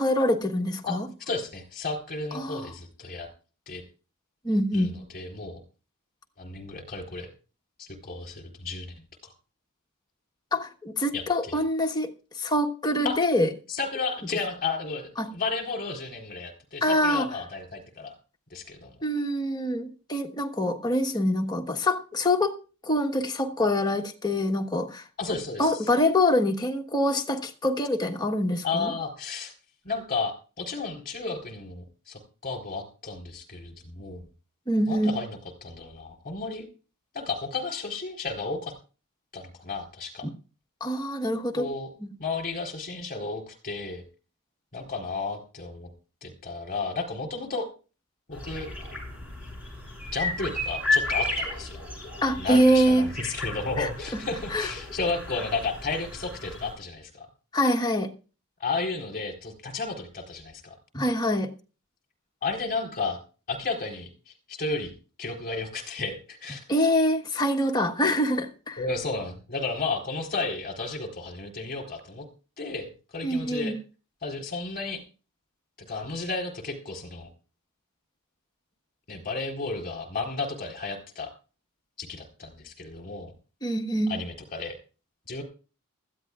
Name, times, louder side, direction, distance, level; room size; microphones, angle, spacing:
voice 1, 0.0-1.1 2.3-2.7 4.4-4.9 10.5-12.1 12.4-13.5 15.2-15.3 16.8-17.3 19.0-22.6 22.8-25.0 25.6-28.9 34.7-35.2 40.2-40.3 40.8-41.7 42.0-42.1 52.2-53.1 53.8-53.9 54.5-54.7 57.5-58.1 60.9-61.5 66.7-68.8 73.2-73.8 83.6-84.2, left 1 dB, 20° left, 1.2 m, -25 dB
voice 2, 0.8-3.3 3.7-3.8 4.7-5.6 6.4-7.3 7.8-8.9 9.2-9.3 11.1-11.6 13.0-13.2 13.7-18.1 18.5-18.9 25.2-25.7 28.6-29.5 29.8-34.3 34.9-36.6 37.1-38.7 39.3-40.2 41.5-41.9 42.2-44.0 44.7-45.9 46.2-47.7 48.3-48.7 50.1-51.8 52.4-57.3 58.6-60.8 62.4-63.2 63.5-64.9 65.2-66.6 68.8-72.3 72.6-73.7 74.2-75.0 75.8-77.3 79.1-81.3 82.0-83.3 84.1-84.8 85.3-85.4, left 4 dB, 40° left, 4.1 m, -33 dB
sound 1, 48.3-56.7, left 2 dB, 5° right, 6.7 m, -33 dB
19.5 x 14.0 x 2.4 m
head